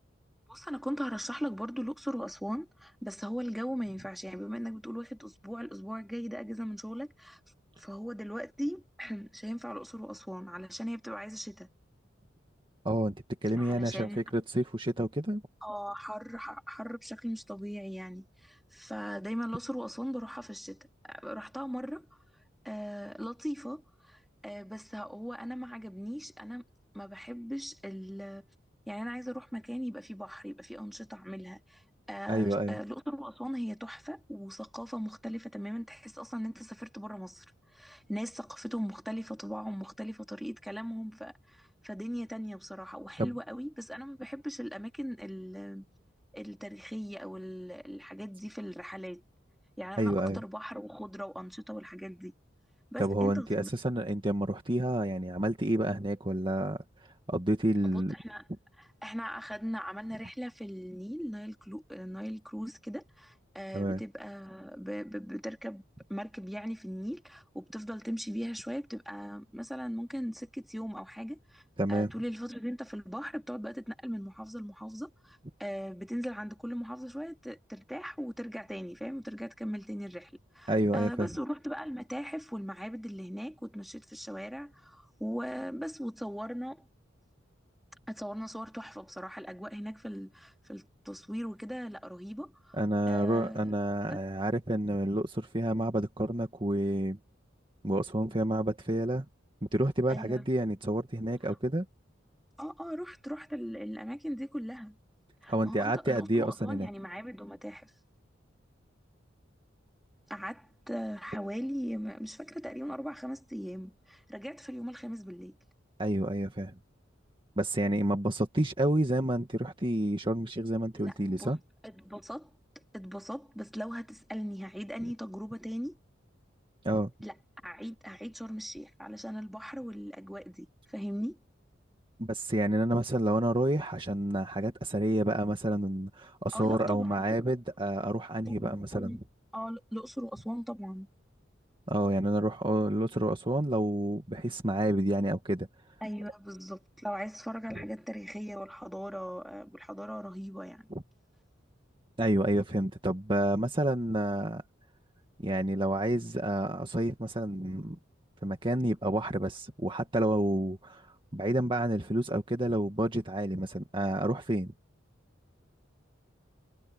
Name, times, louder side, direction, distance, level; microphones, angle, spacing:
voice 1, 0.5-7.4 7.8-11.7 13.6-14.2 15.6-22.1 22.6-26.6 26.9-28.5 28.9-31.8 32.1-37.4 37.7-45.9 46.3-49.2 49.8-52.3 52.9-53.7 57.8-58.4 58.8-65.8 66.1-71.6 71.9-86.8 88.1-92.8 93.1-93.7 94.1-94.2 100.1-100.5 102.6-105.0 105.4-107.9 110.3-115.6 120.9-121.5 121.8-122.5 122.9-126.0 127.2-127.3 127.6-131.4 136.5-137.4 138.5-139.2 139.5-141.1 146.0-150.9, equal, ahead, 3.6 m, -39 dB
voice 2, 12.9-13.2 13.4-15.4 32.3-32.8 43.2-43.3 50.0-50.4 53.0-56.8 57.3-58.1 63.7-64.0 71.8-72.1 80.7-81.3 92.8-97.2 97.8-99.3 99.6-101.9 105.5-106.9 116.0-116.7 117.6-121.6 126.8-127.1 132.2-139.1 141.9-145.7 147.7-147.8 150.9-151.0 152.2-154.6 155.4-158.0 158.4-164.7, right 1 dB, 25° right, 1.9 m, -29 dB
head